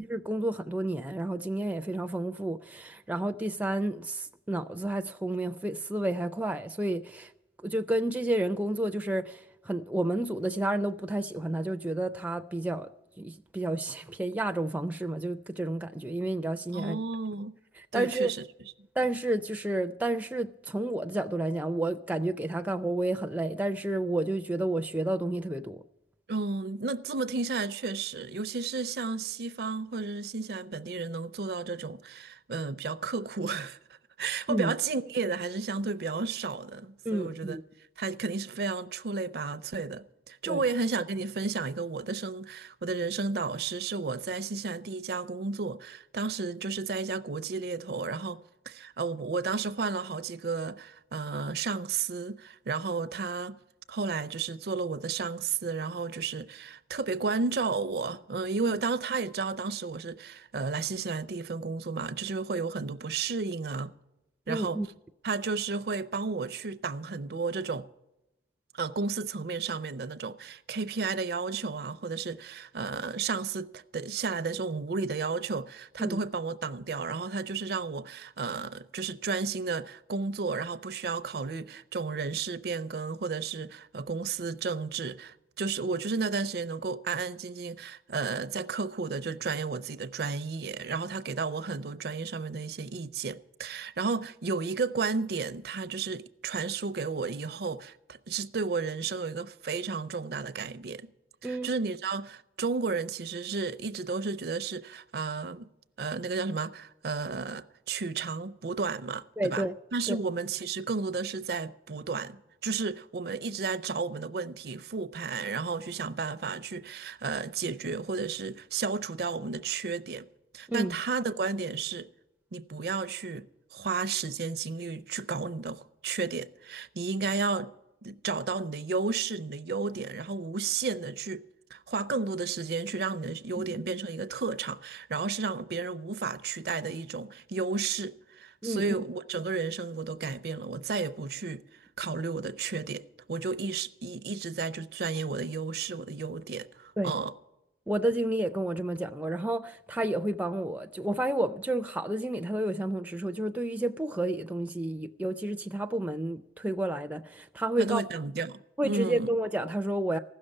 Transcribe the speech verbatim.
是工作很多年，然后经验也非常丰富，然后第三思脑子还聪明，非思维还快，所以就跟这些人工作就是很，我们组的其他人都不太喜欢他，就觉得他比较比较偏亚洲方式嘛，就这种感觉，因为你知道新西兰。哦，对，确但是实确实。但是就是但是从我的角度来讲，我感觉给他干活我也很累，但是我就觉得我学到东西特别多。嗯，那这么听下来，确实，尤其是像西方或者是新西兰本地人能做到这种，呃，比较刻苦或比较嗯敬业的，还是相对比较少的。所以我觉得嗯嗯，他肯定是非常出类拔萃的。就我对，也很想跟你分享一个我的生，我的人生导师，是我在新西兰第一家工作，当时就是在一家国际猎头，然后，呃，我我当时换了好几个呃上司，然后他后来就是做了我的上司，然后就是特别关照我，嗯，因为当时他也知道当时我是呃来新西兰第一份工作嘛，就是会有很多不适应啊，然后嗯嗯他就是会帮我去挡很多这种。呃，公司层面上面的那种 K P I 的要求啊，或者是呃上司的下来的这种无理的要求，他都会嗯帮我挡掉。然后他就是让我呃就是专心的工作，然后不需要考虑这种人事变更或者是呃公司政治。就是我就是那段时间能够安安静静，呃，在刻苦的就钻研我自己的专业，然后他给到我很多专业上面的一些意见，然后有一个观点，他就是传输给我以后，他是对我人生有一个非常重大的改变。就嗯，是你知道，中国人其实是一直都是觉得是呃呃那个叫什么呃取长补短嘛，对吧？对对但是对，我们其实更多的是在补短。就是我们一直在找我们的问题，复盘，然后去想办法去呃解决或者是消除掉我们的缺点。但嗯他的观点是，你不要去花时间精力去搞你的缺点，你应该要找到你的优势、你的优点，然后无限的去花更多的时间去让你的优点变成一个特长，然后是让别人无法取代的一种优势。所以嗯嗯我整个人生我都改变了，我再也不去考虑我的缺点，我就一直一一直在就钻研我的优势、我的优点。对。嗯我的经理也跟我这么讲过，然后他也会帮我。就我发现我就是好的经理，他都有相同之处，就是对于一些不合理的东西，尤其是其他部门推过来的，他会他都会告诉，挡掉。会直接跟嗯。我讲，他说我要。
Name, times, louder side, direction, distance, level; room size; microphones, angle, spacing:
voice 1, 0.0-7.3 7.6-9.4 9.7-12.9 13.2-17.0 17.9-18.3 19.0-25.8 34.5-34.7 37.1-37.6 40.5-40.6 64.5-64.9 76.0-76.2 101.4-101.7 109.4-109.7 110.1-110.2 120.7-121.0 133.7-133.9 138.6-139.0 147.0-147.1 147.9-158.0 158.8-160.2, right 1 dB, 10° right, 0.4 m, -30 dB
voice 2, 16.7-17.6 17.9-18.4 26.3-37.6 38.0-53.6 53.9-63.9 64.5-64.8 65.2-67.9 68.7-101.1 101.4-105.7 106.0-109.7 109.9-120.3 120.5-122.1 122.5-127.7 128.0-131.4 131.7-141.6 142.0-147.3 157.8-159.3, right 4 dB, 60° right, 0.5 m, -33 dB
15.5 x 6.5 x 9.8 m
head